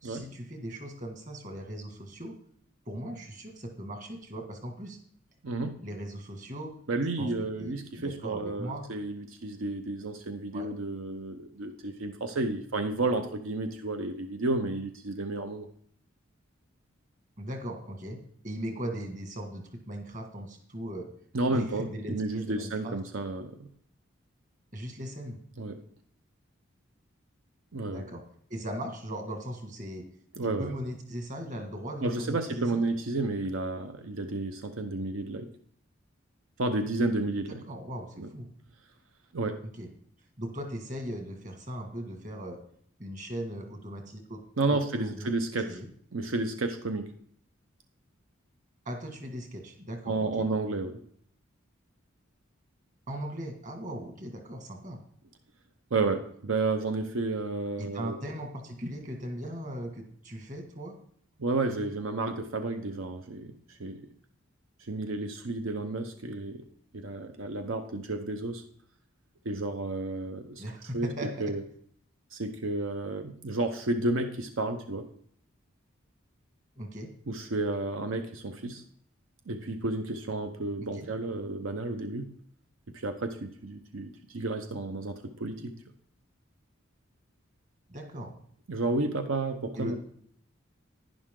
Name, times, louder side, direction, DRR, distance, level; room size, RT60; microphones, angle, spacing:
voice 1, 0.0-2.3 2.9-5.0 5.8-6.7 7.2-7.3 7.6-8.9 10.5-10.7 17.4-18.2 18.4-21.1 21.5-23.0 24.7-25.4 27.9-28.2 28.5-30.0 30.4-32.8 37.7-38.5 39.8-39.9 40.4-42.6 43.0-44.4 44.7-45.3 45.7-45.9 48.9-50.4 53.1-55.0 57.8-61.0 70.6-71.4 76.8-77.1 80.8-81.1 87.9-88.3 89.8-90.0, right 1 dB, 35° right, 4 dB, 1.9 m, -38 dB
voice 2, 5.4-5.7 6.9-15.7 21.3-23.6 25.6-25.8 27.7-28.0 30.4-30.7 32.0-35.5 36.6-37.6 38.2-38.3 39.3-39.6 44.6-45.8 46.1-47.1 50.0-51.0 55.9-58.2 61.4-64.0 64.9-66.6 66.9-68.6 69.4-70.6 70.9-71.1 71.4-71.6 72.3-75.1 77.3-78.8 79.5-82.3 82.9-85.7 88.7-89.9, right 2 dB, 80° right, 7 dB, 0.8 m, -31 dB
11.0 x 10.5 x 3.8 m, 0.63 s
head